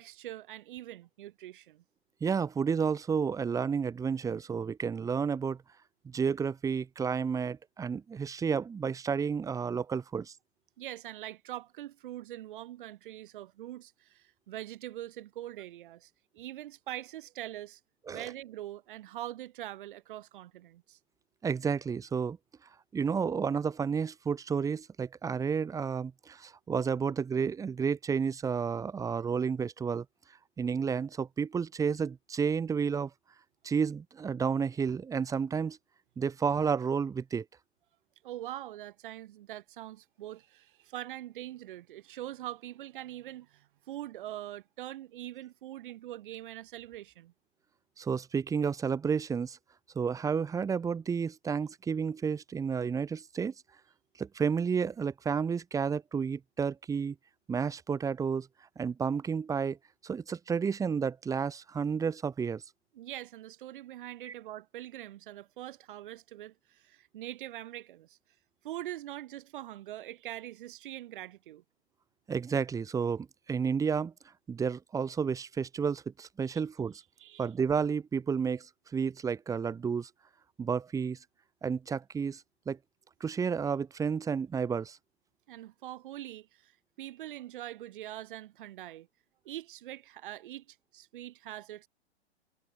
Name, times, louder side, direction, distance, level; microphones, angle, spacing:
voice 1, 0.0-1.8 10.8-17.8 18.1-21.0 38.2-47.3 62.9-68.2 68.6-71.6 76.4-76.6 77.2-77.5 85.5-89.1 89.4-91.9, right 14 dB, 50° right, 3.1 m, -43 dB
voice 2, 2.2-5.6 6.0-10.3 18.1-18.3 21.4-22.4 22.9-30.0 30.6-33.1 33.6-35.8 36.2-37.4 48.0-49.6 49.9-53.5 54.2-57.1 57.5-58.5 58.8-59.8 60.0-62.6 64.3-64.4 72.3-74.1 74.5-77.0 77.4-80.1 80.6-81.2 81.6-82.8 83.2-85.0, right 6 dB, 10° right, 1.2 m, -31 dB
figure-of-eight pair, 115°, 33 cm